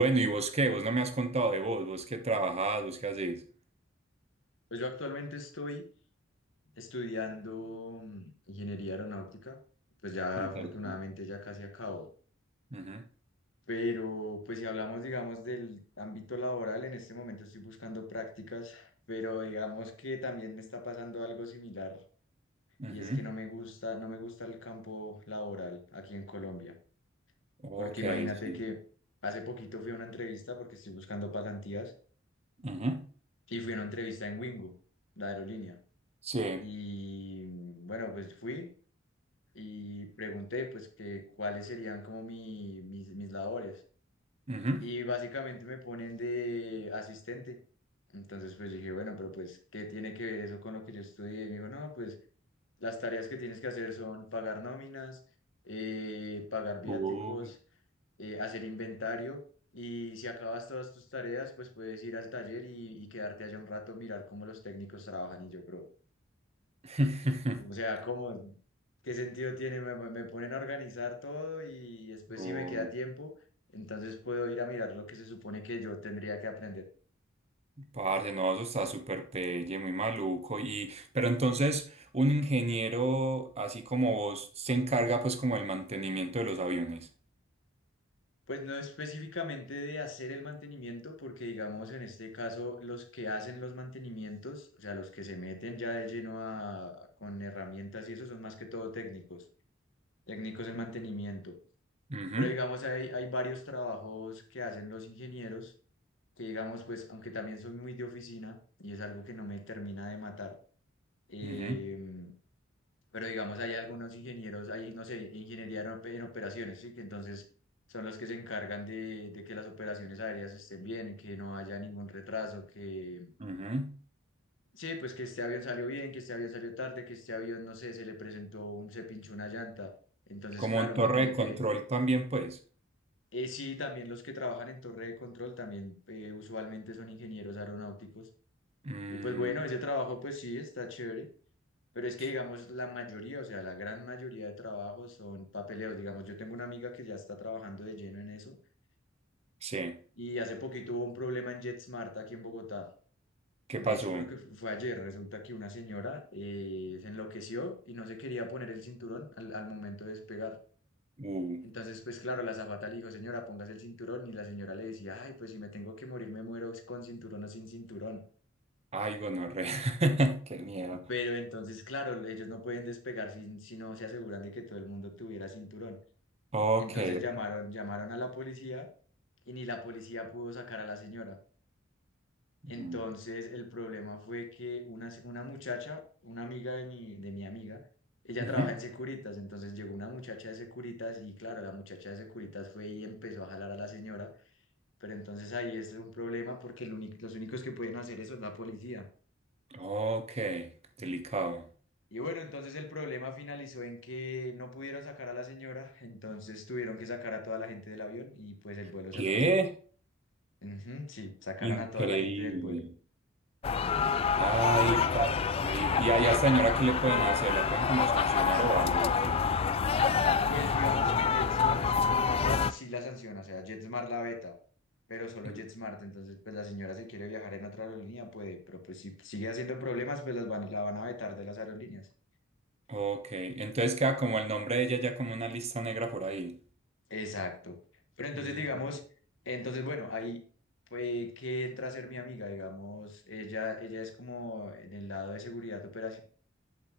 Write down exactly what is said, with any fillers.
Bueno, ¿y vos qué? Vos no me has contado de vos, vos qué trabajás, vos qué hacéis. Pues yo actualmente estoy estudiando mm, ingeniería aeronáutica, pues ya Ujú. afortunadamente ya casi acabo, pero pues si hablamos digamos del ámbito laboral, en este momento estoy buscando prácticas, pero digamos que también me está pasando algo similar y es que no Ujú. me gusta, no me gusta el campo laboral aquí en Colombia, porque Ok, imagínate sí. que hace poquito fui a una entrevista porque estoy buscando pasantías Ujú. y fui a una entrevista en Wingo, la aerolínea. Sí. Y bueno, pues fui y pregunté pues que cuáles serían como mi- mis, mis labores. Ujú. Y básicamente me ponen de asistente. Entonces pues dije, bueno, pero pues, ¿qué tiene que ver eso con lo que yo estudié? Y me dijo, no, pues las tareas que tienes que hacer son pagar nóminas, eh, pagar Uy. viáticos, eh, hacer inventario. Y si acabas todas tus tareas, pues puedes ir al taller y, y quedarte allá un rato, mirar cómo los técnicos trabajan. Y yo, bro. O sea, ¿cómo, qué sentido tiene? Me, me- me ponen a organizar todo y después si me queda Uy, tiempo, entonces puedo ir a mirar lo que se supone que yo tendría que aprender. parce, no, eso está súper pelle, muy maluco. Y, pero entonces, un ingeniero así como vos se encarga pues como del mantenimiento de los aviones. Pues no específicamente de hacer el mantenimiento, porque digamos en este caso los que hacen los mantenimientos, o sea, los que se meten ya de lleno a, con herramientas y eso son más que todo técnicos, técnicos en mantenimiento. Pero Ujú. digamos, hay, hay varios trabajos que hacen los ingenieros, que digamos, pues, aunque también soy muy de oficina y es algo que no me termina de matar, Ujú. eh, pero digamos, hay algunos ingenieros, hay, no sé, ingeniería en op- en operaciones, ¿sí? Que entonces son los que se encargan de, de que las operaciones aéreas estén bien, que no haya ningún retraso, que, Ujú. sí, pues que este avión salió bien, que este avión salió tarde, que este avión, no sé, se le presentó un, se pinchó una llanta. Entonces, Como en claro, uno torre de tiene que control también, pues. eh, sí, también los que trabajan en torre de control también eh, usualmente son ingenieros aeronáuticos. Y pues bueno, Mm. ese trabajo pues sí está chévere, pero es que digamos la mayoría, o sea, la gran mayoría de trabajos son papeleos. Digamos, yo tengo una amiga que ya está trabajando de lleno en eso Sí. y hace poquito hubo un problema en JetSmart aquí en Bogotá. ¿Qué De hecho, pasó? creo que fu- fue ayer. Resulta que una señora eh, se enloqueció y no se quería poner el cinturón al, al momento de despegar. Uh. Entonces, pues claro, la azafata le dijo, señora, póngase el cinturón, y la señora le decía, ay, pues si me tengo que morir, me muero con cinturón o sin cinturón. Ay, gonorrea. Qué miedo. Pero entonces, claro, ellos no pueden despegar si, si no se aseguran de que todo el mundo tuviera cinturón. Ok. Entonces llamaron, llamaron a la policía y ni la policía pudo sacar a la señora. Mm. Entonces el problema fue que una, una muchacha, una amiga de mi, de mi amiga, ella trabaja en Ujú. Securitas, entonces llegó una muchacha de Securitas y claro, la muchacha de Securitas fue y empezó a jalar a la señora. Pero entonces ahí es un problema porque el único- los únicos que pueden hacer eso es la policía. Ok. Delicado. Y bueno, entonces el problema finalizó en que no pudieron sacar a la señora, entonces tuvieron que sacar a toda la gente del avión y pues el vuelo se atrasó. ¿Qué? Ujú, sí, sacaron a toda la gente del vuelo. Increíble. Ay, parce, increíble. ¿Y a esa señora qué le pueden hacer? ¿La pueden como sancionar o algo? ¿O qué? Pues digamos que JetSmart sí la sanciona, o sea, JetSmart la veta, pero solo JetSmart, entonces pues la señora si quiere viajar en otra aerolínea puede, pero pues si sigue haciendo problemas pues las van, la van a vetar de las aerolíneas. Ok. Entonces queda como el nombre de ella ya como una lista negra por ahí. Exacto. Pero entonces, Mm. digamos, entonces, bueno, ahí fue que entra a ser mi amiga, digamos, ella, ella es como en el lado de seguridad operacional.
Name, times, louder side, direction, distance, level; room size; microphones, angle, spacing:
voice 1, 0.0-3.4 10.4-10.9 12.7-13.0 22.8-23.3 27.6-28.6 32.6-33.1 36.2-36.7 44.5-44.8 56.9-57.4 66.8-67.6 72.4-72.9 77.8-87.1 102.1-102.5 111.4-111.8 123.4-123.9 130.6-132.6 138.8-139.5 149.6-150.0 153.7-154.3 161.2-161.7 168.9-171.0 176.5-177.2 182.6-183.0 188.4-188.7 199.7-200.7 201.0-201.7 209.1-209.7 211.6-212.9 214.4-215.3 215.6-219.4 225.4-225.6 232.9-236.6 238.3-238.6, right 2 dB, 35° right, 1.1 m, -31 dB
voice 2, 4.7-5.8 6.8-9.6 10.0-12.1 13.7-22.0 22.9-26.7 27.8-28.8 29.2-31.9 33.5-34.7 35.2-35.8 36.6-38.7 39.5-43.8 44.8-47.6 48.1-52.2 52.8-55.2 55.6-57.5 58.2-59.4 59.7-65.8 67.6-68.6 69.0-73.3 73.7-76.8 88.5-99.4 100.3-101.5 102.4-105.7 106.4-110.6 111.3-112.3 113.1-117.4 117.9-123.3 124.7-130.0 130.3-131.6 133.3-138.3 139.1-141.3 141.9-148.6 150.2-152.9 153.8-160.6 161.6-168.2 170.9-176.0 176.8-178.9 179.5-181.4 182.7-187.8 188.2-194.3 195.0-199.0 202.1-209.5 210.6-212.8 214.8-215.1 220.5-224.6 225.1-232.0 237.1-237.8 238.2-239.0 239.4-240.4 240.9-246.2, left 2 dB, 75° left, 1.6 m, -39 dB
sound 1, 213.6-222.7, left 6 dB, 30° left, 0.3 m, -27 dB
8.3 x 7.2 x 3.1 m
head